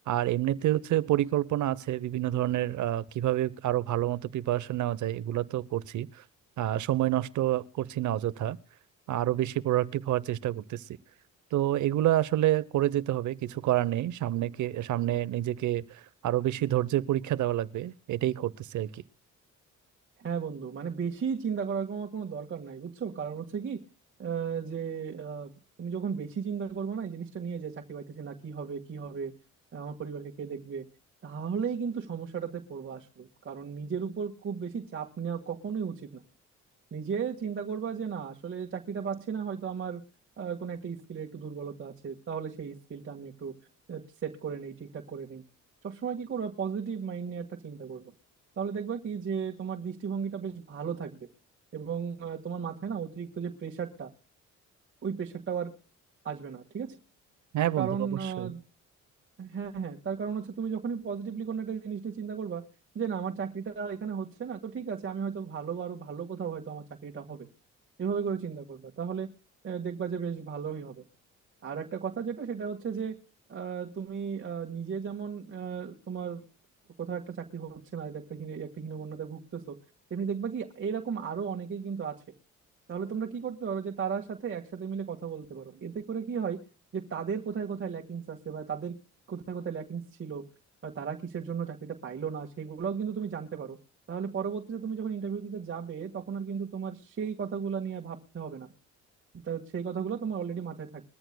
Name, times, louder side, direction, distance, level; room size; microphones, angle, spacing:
voice 1, 0.1-6.1 6.6-8.6 9.1-10.8 11.5-19.0 57.5-58.5, right 13 dB, 75° right, 0.8 m, -28 dB
voice 2, 20.2-23.8 24.2-25.5 25.8-29.3 29.7-30.9 31.2-36.2 36.9-40.0 40.4-43.5 43.9-45.4 45.8-48.1 48.6-51.3 51.7-54.1 55.0-55.7 56.2-57.0 57.8-58.6 59.4-62.7 63.0-67.5 68.0-69.3 69.6-71.0 71.6-73.2 73.5-76.4 77.0-79.8 80.1-82.2 82.9-86.6 86.9-89.0 89.3-90.4 90.8-93.8 94.1-98.7 99.4-101.0, right 6 dB, 40° right, 1.8 m, -35 dB
22.5 x 14.0 x 2.2 m
cardioid pair, 90°, 30 cm